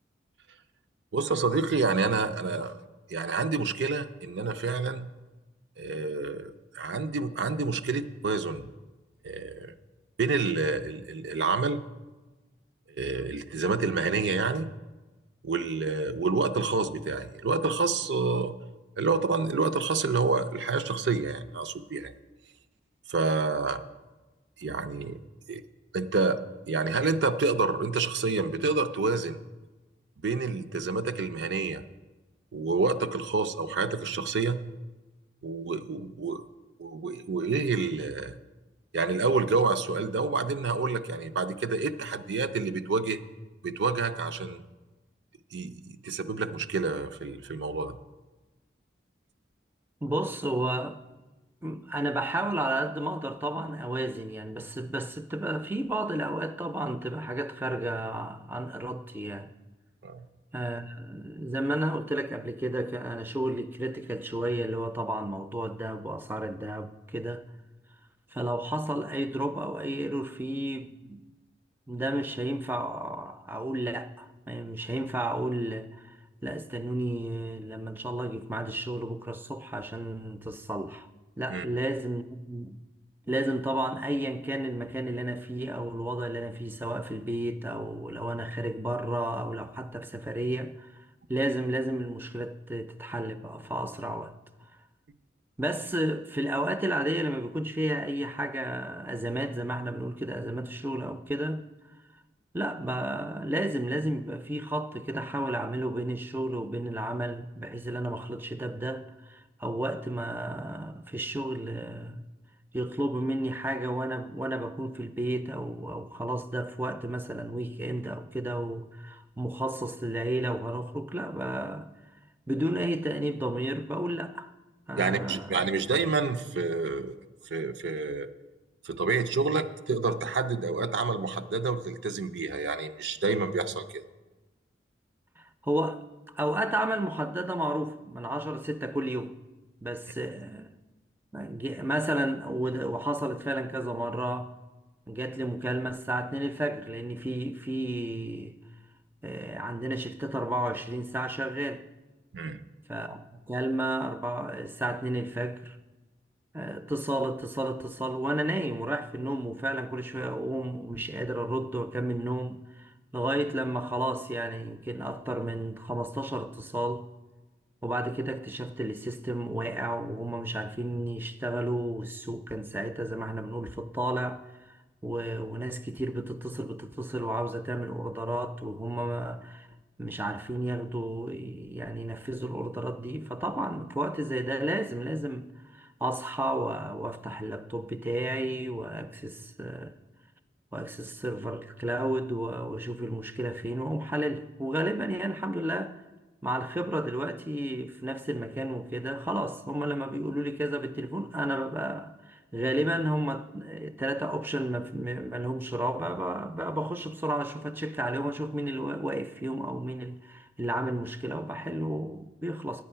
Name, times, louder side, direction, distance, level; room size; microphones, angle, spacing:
voice 1, 1.1-2.8 3.1-5.1 5.8-8.7 9.2-9.7 10.2-11.8 12.9-14.7 15.4-18.6 19.0-22.1 23.1-23.8 24.6-25.2 25.5-25.6 25.9-26.4 26.7-29.4 30.2-31.8 32.5-34.6 35.4-36.4 36.8-38.3 38.9-43.2 43.6-44.6 45.5-48.0 60.0-60.2 81.5-81.7 125.0-127.1 127.5-128.3 128.8-134.0 152.3-152.6, right 4 dB, 75° right, 0.5 m, -28 dB
voice 2, 50.0-51.0 51.6-59.5 60.5-67.4 68.3-71.3 71.9-81.1 81.4-82.8 83.3-91.0 91.3-94.3 95.6-101.6 102.5-112.2 112.7-121.9 122.5-124.5 124.9-125.7 135.4-136.0 136.3-139.3 139.8-140.7 141.3-144.5 145.1-148.6 149.2-151.8 152.9-155.8 156.5-167.1 167.8-174.8 175.0-179.7 180.0-189.9 190.7-195.9 196.4-212.8, right 1 dB, 10° right, 0.4 m, -32 dB
9.6 x 8.6 x 5.6 m
head